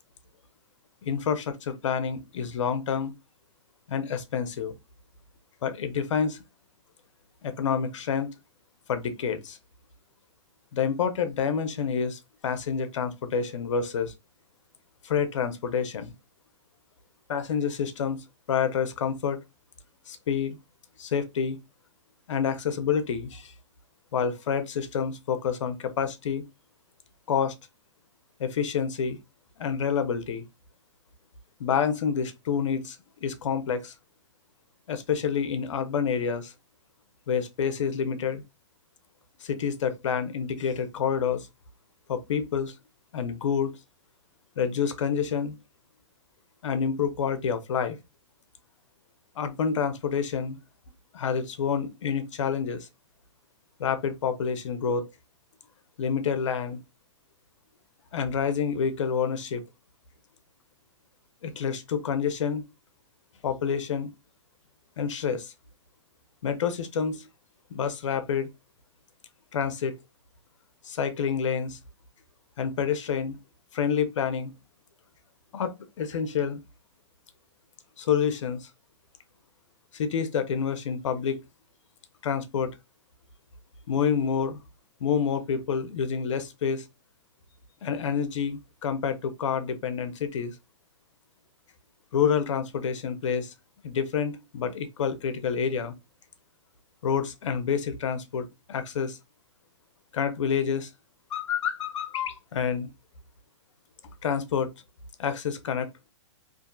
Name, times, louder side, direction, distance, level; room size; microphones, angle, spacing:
voice 1, 1.0-3.1 3.9-4.7 5.6-6.4 7.4-8.3 8.9-9.6 10.7-14.1 15.0-16.1 17.3-19.4 20.1-20.6 21.0-21.6 22.3-23.5 24.1-26.4 27.3-27.5 28.4-29.2 29.6-30.4 31.6-33.0 33.2-33.9 34.9-36.5 37.3-38.4 39.4-41.5 42.1-42.7 43.1-43.7 44.6-45.6 46.6-48.0 49.4-50.6 51.1-52.9 53.8-55.1 56.0-56.8 58.1-59.6 61.4-62.6 63.4-64.1 65.0-65.5 66.4-67.2 67.7-68.5 69.5-70.0 70.8-71.8 72.6-73.4 73.7-74.5 75.5-76.6 78.0-78.7 79.9-81.4 82.2-82.7 83.9-84.6 85.0-86.9 87.8-90.6 92.1-93.5 93.8-95.9 97.0-99.2 100.1-100.9 101.3-102.9 104.2-104.7 105.2-105.9, left 7 dB, 75° left, 0.6 m, -28 dB
2.7 x 2.5 x 2.2 m
hypercardioid pair, 150°, 16 cm